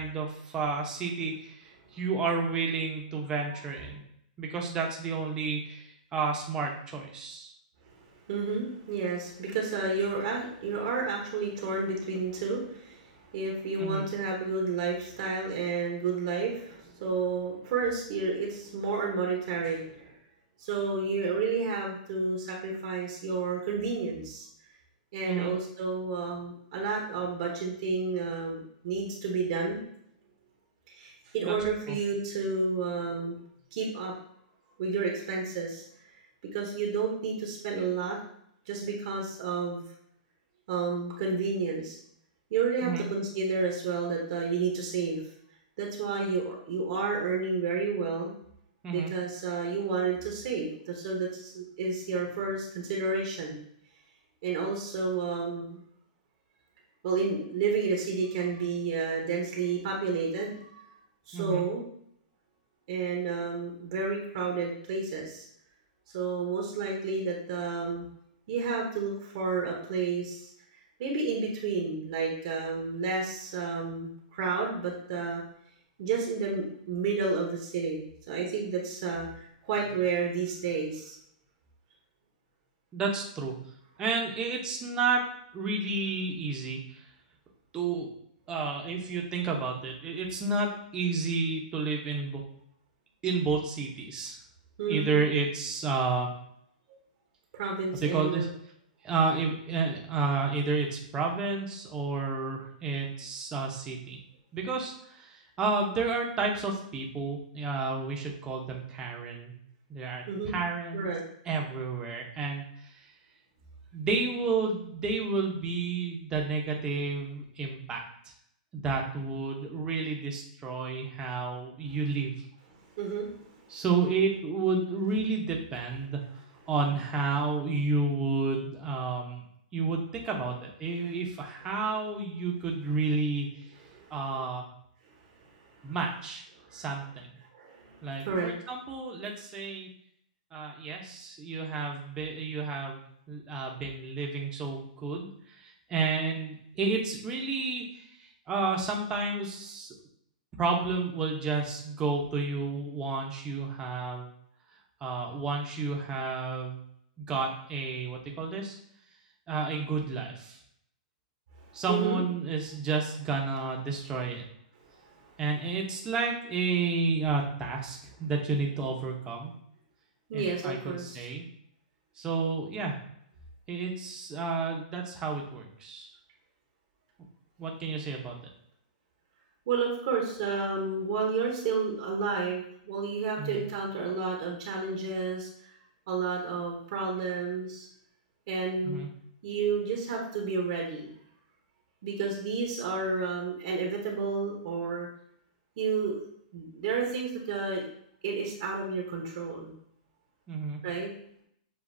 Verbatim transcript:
kind of uh, city you are willing to venture in, because that's the only uh, smart choice. Mm-hmm. Yes, because uh, you're ac- you are actually torn between two. If you want to have a good lifestyle and good life, so first you it's more on monetary. So you really have to sacrifice your convenience, and Mm-hmm. also um, a lot of budgeting um, needs to be done in That's order for true. you to um, keep up with your expenses, because you don't need to spend a lot just because of um, convenience. You really have to Mm-hmm. consider as well that uh, you need to save. That's why you you are earning very well, Mm-hmm. because uh, you wanted to save. Th- So that is your first consideration. And also, um, well, in living in a city can be uh, densely populated, Mm-hmm. so and um, very crowded places. So most likely that um, you have to look for a place maybe in between, like um, less um, crowd, but uh, just in the middle of the city. So I think that's uh, quite rare these days. That's true. And it's not really easy to, uh if you think about it, i- it's not easy to live in bo- in both cities. Either Mm-hmm. it's uh what Province they call and this, uh, uh, if, uh uh, either it's province or it's uh, city, because uh there are types of people, uh we should call them Karen. There are mm-hmm. Karens Correct. everywhere, and they will they will be the negative impact that would really destroy how you live. Mm-hmm. So it would really depend on how you would um you would think about it. I- if how you could really uh match something, like for Correct. example, let's say, uh yes, you have been you have uh, been living so good, and it's really uh sometimes problem will just go to you once you have uh once you have got a what they call this, uh, a good life. Mm-hmm. Someone is just gonna destroy it, and it's like a uh, task that you need to overcome, if Yes, I of could course. say. So yeah, it's uh that's how it works. What can you say about it? Well, of course, um, while you're still alive, well, you have to Mm-hmm. encounter a lot of challenges, a lot of problems, and Mm-hmm. you just have to be ready, because these are um, inevitable, or you there are things that uh, it is out of your control, Mm-hmm. right?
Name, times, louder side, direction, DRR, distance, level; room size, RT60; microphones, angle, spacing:
voice 1, 0.0-4.0 4.4-7.5 13.8-14.1 25.2-25.5 31.4-31.5 31.9-32.0 42.8-43.1 48.8-49.1 61.3-61.7 82.9-83.5 84.0-85.3 85.5-87.0 87.7-88.1 88.5-92.4 93.2-94.4 94.9-96.3 98.0-98.5 99.0-104.2 104.5-109.6 109.9-111.1 111.5-113.1 113.9-118.0 118.7-122.3 123.7-126.2 126.7-129.4 129.7-133.5 134.1-134.7 135.8-136.4 136.7-137.3 138.0-139.9 140.5-149.9 150.6-154.3 155.0-156.8 157.2-158.8 159.5-160.6 161.7-164.4 165.4-169.5 170.3-171.5 172.2-173.0 173.7-176.1 177.6-178.4 183.4-183.6 188.8-189.1 200.5-200.8, right 4 dB, 20° right, 0 dB, 0.9 m, -31 dB
voice 2, 8.3-20.1 20.6-24.5 25.1-29.8 30.9-33.4 33.7-34.1 34.8-35.8 36.5-38.2 38.7-39.8 40.7-42.0 42.5-45.2 45.8-48.3 48.9-53.6 54.4-55.8 57.0-60.8 61.3-61.8 62.9-65.4 66.1-68.1 68.5-70.5 71.0-75.4 76.0-81.2 94.8-95.2 96.9-97.0 97.5-98.5 110.3-110.6 110.9-111.2 123.0-123.3 133.9-134.2 135.9-136.0 136.6-136.8 137.5-138.5 161.9-162.2 170.3-171.2 179.7-185.5 186.1-187.9 188.5-189.0 189.4-191.1 192.0-195.1 195.8-196.2 196.5-197.8 198.2-199.7 200.8-201.1, right 4 dB, 55° right, 0 dB, 1.1 m, -31 dB
7.2 x 2.6 x 2.7 m, 0.70 s
hypercardioid pair, 150°, 4 cm